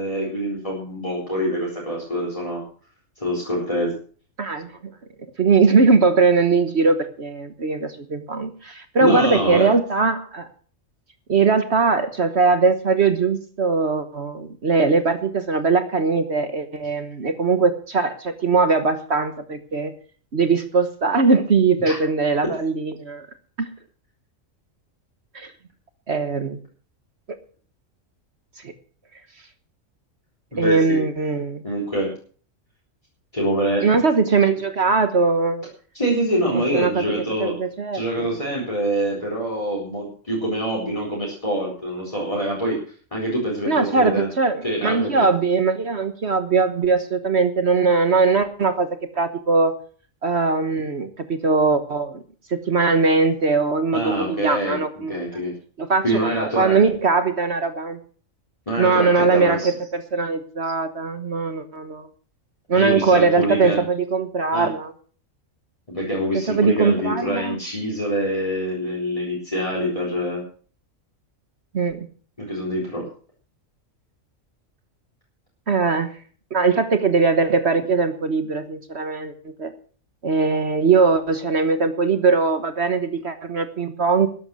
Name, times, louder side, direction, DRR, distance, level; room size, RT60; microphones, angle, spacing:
voice 1, 0.0-2.6 3.2-3.9 9.0-9.7 21.9-22.0 30.5-31.0 31.6-32.1 33.3-33.9 35.9-37.5 37.9-42.8 43.1-44.3 44.6-45.2 53.9-54.8 55.1-55.5 56.0-56.8 58.7-59.7 62.7-63.8 64.5-64.7 65.9-70.4 72.4-73.0, equal, 25° left, -3 dB, 4.1 m, -25 dB
voice 2, 4.4-4.7 5.4-10.5 11.3-19.9 20.3-23.3 23.6-23.7 25.3-25.5 26.1-26.6 28.6-28.7 30.6-31.6 33.8-35.6 36.5-38.3 43.6-48.9 49.1-49.7 50.2-52.2 52.5-55.2 55.8-58.0 58.8-62.1 62.7-64.9 66.5-67.6 71.7-72.1 75.7-76.1 76.5-79.7 80.2-84.3, right 4 dB, 55° right, 9 dB, 1.5 m, -20 dB
13.0 x 11.0 x 6.3 m, 0.42 s
omnidirectional pair, 1.4 m